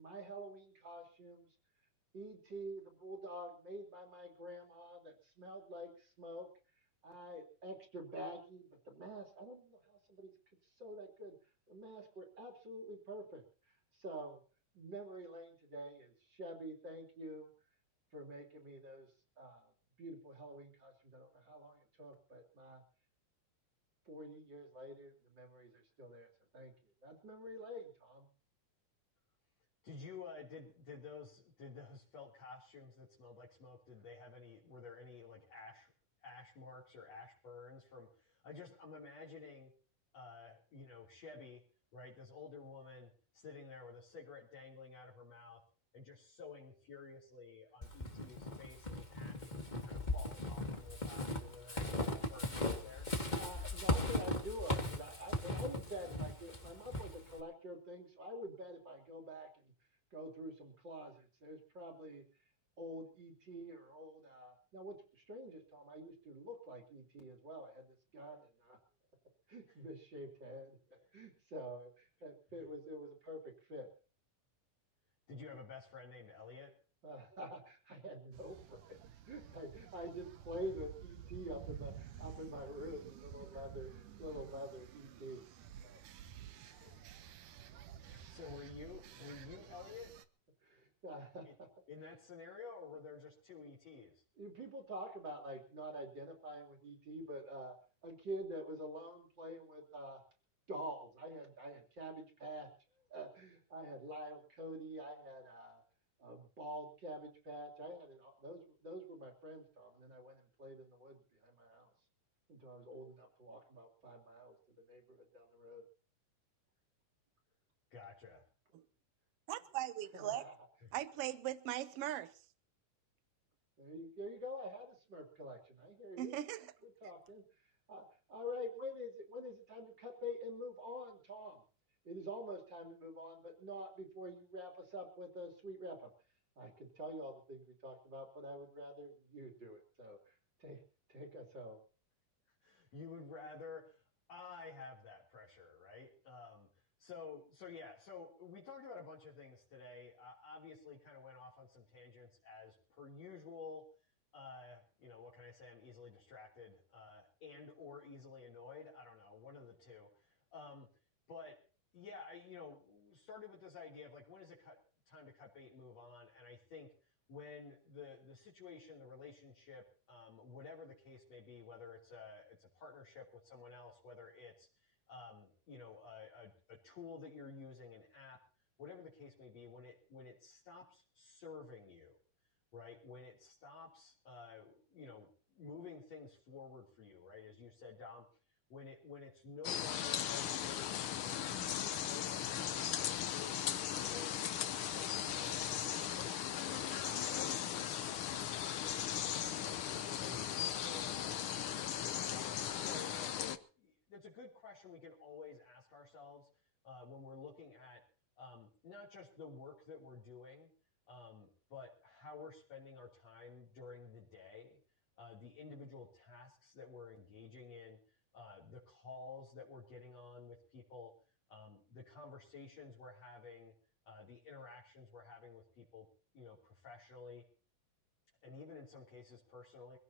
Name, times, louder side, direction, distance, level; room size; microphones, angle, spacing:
voice 1, 0.0-1.5 2.1-6.5 7.0-10.3 10.8-11.4 11.7-13.4 13.9-14.4 14.7-17.5 18.1-19.1 19.4-19.7 20.0-22.8 24.1-26.7 27.0-28.3 53.3-59.7 60.1-62.2 62.8-68.8 69.5-73.9 77.0-79.0 79.2-85.4 85.8-86.0 88.4-88.5 89.2-89.3 90.6-91.7 92.0-92.1 94.4-97.8 98.0-100.2 100.7-102.7 103.1-105.8 106.2-111.9 112.5-115.8 120.0-120.7 123.8-126.4 126.8-127.4 127.9-131.6 132.0-136.1 136.6-140.3 140.6-140.8 141.1-141.8, equal, 35° right, 3.7 m, -48 dB
voice 2, 29.8-35.9 36.2-39.7 40.1-41.6 41.9-45.6 45.9-49.5 49.8-53.1 72.5-72.7 75.3-76.7 82.6-82.7 83.5-83.6 86.6-87.7 88.0-90.2 91.4-91.6 91.9-94.2 117.9-118.5 120.8-121.0 142.5-144.0 144.3-153.8 154.3-160.9 161.3-161.6 161.9-164.8 165.1-178.4 178.8-182.2 182.7-194.4 194.8-196.4 196.7-198.4 198.8-208.0 208.4-210.7 211.1-214.8 215.2-221.1 221.5-223.7 224.0-226.1 226.3-227.4 228.4-230.0, left 4 dB, 55° left, 4.3 m, -53 dB
Walk footsteps / Squeak, 47.8-57.4, left 1 dB, 15° left, 1.8 m, -38 dB
sound 1, 78.3-90.2, right 9 dB, 85° right, 2.5 m, -52 dB
voice 3, 119.5-120.4 120.9-122.3 126.2-126.7, right 13 dB, 65° right, 1.6 m, -39 dB
sound 2, 189.6-203.6, left 10 dB, 75° left, 1.2 m, -38 dB
25.0 x 17.0 x 2.9 m
omnidirectional pair, 3.6 m